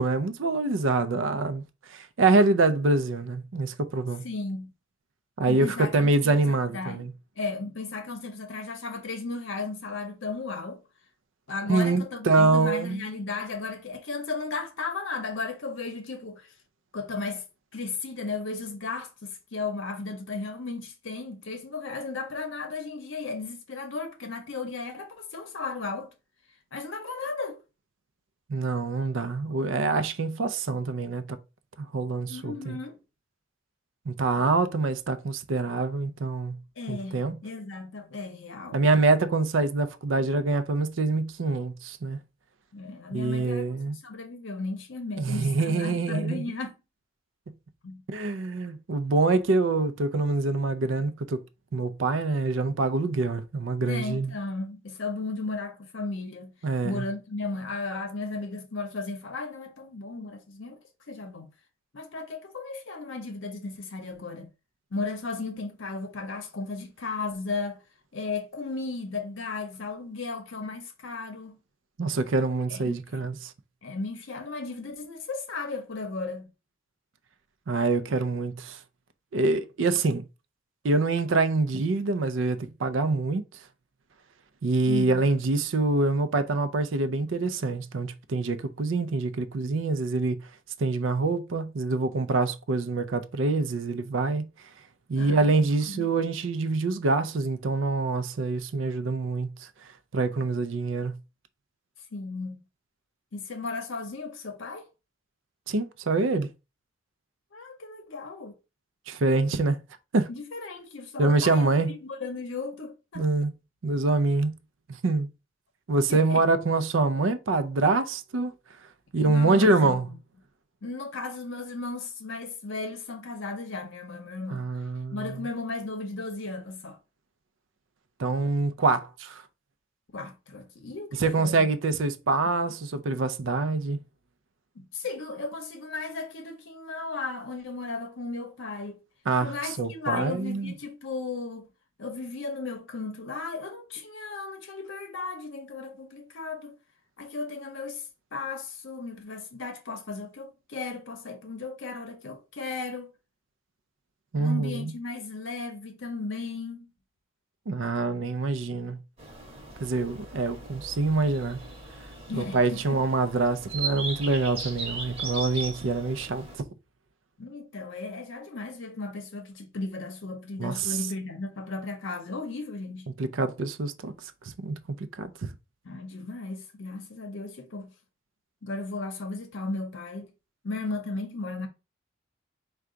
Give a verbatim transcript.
é muito desvalorizado. A- É a realidade do Brasil, né? Esse que é o problema. Sim. Um Aí eu fico pensar até que há meio uns tempos desanimado atrás. também. É, um pensar que há uns tempos atrás já achava três mil reais um salário tão alto. Agora que eu tô vendo mais a Então, realidade, agora que, é que antes eu não gastava nada. Agora que eu vejo, tipo, que eu tô mais crescida, né? Eu vejo os gastos que a a vida adulta realmente tem. Três mil reais não dá pra nada hoje em dia e é desesperador, porque na teoria era pra ser um salário alto, mas não dá pra nada. não, não dá. O- É, acho que é inflação também, né? Tá, tá rolando solto aí. Uhum. Não tá alta, mas tá considerável, então tem É, tempo. exata, é A real. minha meta quando saísse da faculdade era ganhar pelo menos três mil e quinhentos, né? É, a minha meta era conseguir E sobreviver, eu nem tinha meta de salário pra ganhar. o bom é que eu tô economizando uma grana, porque eu tô com meu pai, né? Eu já não pago aluguel. É uma É, grande. então, esse é o bom de morar com família. É, Morando com minha mãe. A- As minhas amigas que moram sozinhas falam, ai, não é tão bom morar sozinha, mas que seja bom. Mas pra que que eu vou me enfiar numa dívida desnecessária agora? Morar sozinho tem que pagar, eu vou pagar as contas de casa, é, comida, gás, aluguel, que é o mais caro. nossa, eu quero muito sair de casa. É me enfiar numa dívida desnecessária por agora. Ah, eu quero muito. E, e assim, eu não ia entrar em dívida, mas eu ia ter que pagar muito. E Hum. além disso, eu e meu pai tá numa parceria bem interessante. Então, tipo, tem dia que eu cozinho, tem dia que ele cozinha, às vezes ele estende minha roupa, às vezes eu vou comprar as coisas no mercado pra ele, às vezes ele vai. E Ah, além disso, a gente divide os gastos, então, nossa, isso me ajuda muito pra economizar dinheiro. sim. E você mora sozinho com seu pai? Sim, só ele. Ah, que legal. Diferente, né? Diferente, só o Geralmente a pai e o mãe. filho morando junto. Hum, dois hominhos. Você mora com a sua mãe, padrasto e um monte Não, de assim, irmão. no caso, os meus irmãos mais velhos são casados já, minha irmã e meu irmão. Moro com Ah, meu irmão mais novo de doze anos só. então, quatro. Quatro aqui. E o E você consegue cachorro? ter seu espaço, sua privacidade? Consigo, eu consigo mais aqui do que em Mauá, onde eu morava com o meu pai. Por Ah, mais seu que lá eu pai. vivia, tipo, eu vivia no meu canto lá, eu não tinha, eu não tinha liberdade, né? Então era complicado. Aqui eu tenho meu espaço, minha privacidade, posso fazer o que eu quero, posso sair para onde eu quero, a hora que eu quero. Um ambiente Uhum. mais leve também. Ah, nem imagino. Quer dizer, eu- é, eu consigo imaginar. Meu pai tinha uma madrasta que não era muito legal também, não. E quando ela vinha aqui era meio chato. Então, é, é já demais ver com uma pessoa que te priva da sua, pri- da sua Nossa, liberdade na sua própria casa. É horrível, gente. complicado, pessoas tóxicas, muito complicado. Ah, demais. Graças a Deus, tipo, agora eu vou lá só visitar o meu pai. Minha irmã também, que mora na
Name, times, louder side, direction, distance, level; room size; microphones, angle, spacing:
voice 1, 0.0-1.6 1.9-4.2 5.4-7.1 11.7-13.0 28.5-31.4 31.8-32.8 34.1-36.6 36.9-37.3 38.7-42.2 43.1-44.0 45.2-46.4 48.1-51.4 51.7-54.3 56.6-57.0 72.0-73.5 77.7-78.8 79.3-80.2 80.8-83.4 84.6-90.4 90.8-94.5 95.1-99.7 100.1-101.2 105.7-106.5 109.1-109.8 110.1-110.3 111.2-112.0 113.1-113.5 113.8-114.5 115.0-115.3 115.9-118.5 119.1-120.1 124.5-125.5 128.2-129.4 131.2-134.0 139.3-140.7 154.3-154.9 157.7-159.0 159.8-161.6 162.3-166.6 170.6-171.0 173.2-174.3 174.6-175.5, right 3 dB, 75° right, 0.5 m, -25 dB
voice 2, 4.2-4.7 5.5-7.0 7.4-10.8 11.5-16.5 16.9-17.4 17.7-26.1 26.7-27.6 32.3-33.0 36.8-38.8 42.7-43.6 44.0-46.7 47.8-48.0 53.9-56.5 56.8-60.8 61.1-61.5 61.9-64.5 64.9-67.8 68.1-71.6 72.7-73.0 73.8-76.5 84.9-85.3 95.1-95.6 95.9-96.1 102.1-102.6 103.3-104.8 107.5-108.6 110.3-113.3 116.1-116.4 119.2-120.2 120.8-124.6 125.1-127.0 130.1-131.7 134.8-139.0 139.4-141.7 142.0-146.7 147.2-153.1 154.4-156.9 162.3-163.0 167.4-173.1 175.8-177.9 178.6-180.3 180.6-181.7, left 3 dB, 70° left, 0.7 m, -35 dB
sound 1, 159.2-166.6, right 3 dB, 30° right, 1.1 m, -37 dB
4.6 x 2.3 x 3.7 m
head